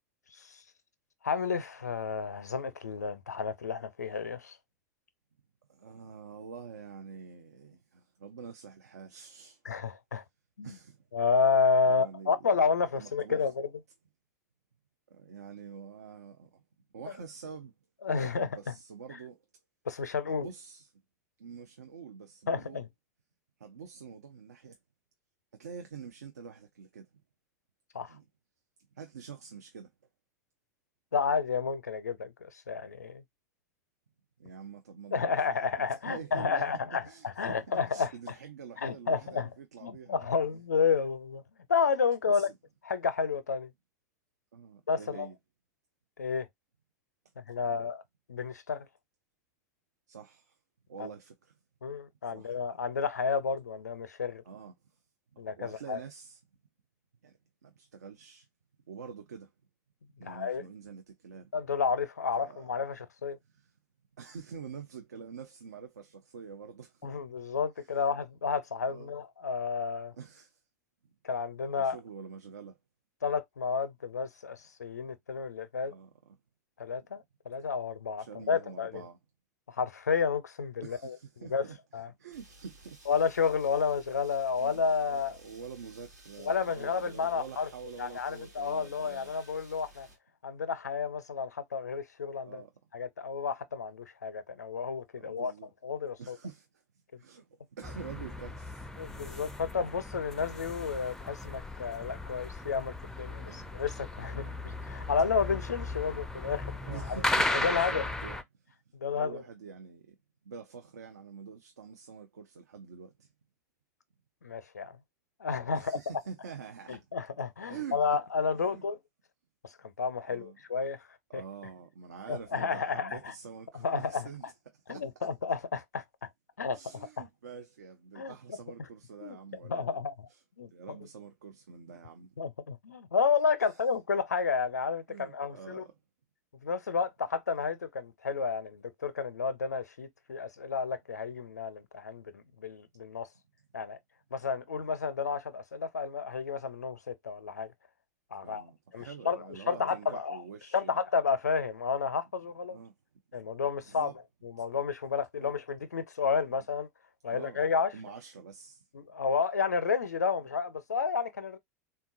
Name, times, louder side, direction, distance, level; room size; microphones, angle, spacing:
voice 1, 1.2-4.6 9.7-10.2 10.6-10.8 11.1-13.7 18.0-18.5 19.9-20.5 22.5-22.9 27.9-28.1 31.1-33.2 35.1-38.1 38.8-39.5 39.8-41.4 41.7-42.5 42.8-43.7 44.9-45.3 46.2-46.5 47.4-48.0 48.3-48.9 51.0-51.1 51.8-54.4 55.4-56.0 60.3-60.6 61.5-63.4 67.0-70.1 71.2-72.0 73.2-75.9 76.8-79.0 79.7-81.6 81.9-82.1 83.1-85.4 86.4-87.7 88.0-90.1 90.4-92.6 92.9-95.5 95.8-96.4 99.0-107.2 107.5-108.1 108.9-109.4 114.4-115.0 115.4-115.8 116.9-119.0 119.6-121.1 121.3-121.4 122.3-123.3 123.7-124.3 124.9-126.3 126.6-127.2 128.2-128.3 129.2-129.4 129.6-130.3 130.6-130.7 132.4-135.8 136.6-143.3 143.7-144.0 144.3-147.7 148.3-148.6 148.9-150.4 150.7-152.8 153.3-154.1 154.4-156.9 157.2-157.9 158.9-161.6, left 5 dB, 75° left, 0.5 m, -31 dB
voice 2, 5.7-9.6 10.6-11.0 11.9-12.4 13.0-13.5 15.1-16.6 16.9-17.7 18.1-19.4 20.3-20.9 21.4-22.8 23.6-24.8 25.5-27.1 28.1-28.3 29.0-29.9 34.4-40.5 42.2-42.6 44.5-45.4 47.6-47.8 50.1-50.6 50.9-51.6 52.3-52.6 54.5-54.7 55.3-56.4 57.2-58.5 58.9-59.5 60.2-61.5 62.4-62.7 63.5-63.7 64.2-67.2 67.9-68.1 68.9-69.1 70.1-70.6 71.8-72.8 75.8-76.4 78.2-79.2 80.8-83.0 84.6-89.3 92.4-92.7 95.2-95.7 96.2-96.7 97.2-98.9 103.5-103.7 104.3-104.6 106.9-108.4 109.1-110.2 110.4-113.3 115.7-117.1 117.7-118.0 118.5-118.8 120.3-120.6 121.3-124.5 124.9-125.3 126.7-130.0 130.3-130.4 130.7-132.4 133.6-133.8 135.1-136.0 148.4-151.0 152.7-152.9 153.3-153.5 153.9-154.2 155.3-155.5 156.5-156.7 157.3-157.6 157.9-158.8, right 6 dB, 75° right, 0.5 m, -46 dB
sound 1, 82.3-90.2, right 1 dB, 90° right, 1.3 m, -56 dB
sound 2, 97.8-108.4, left 2 dB, 5° left, 0.4 m, -36 dB
3.7 x 2.3 x 2.4 m
figure-of-eight pair, 85°, 9 cm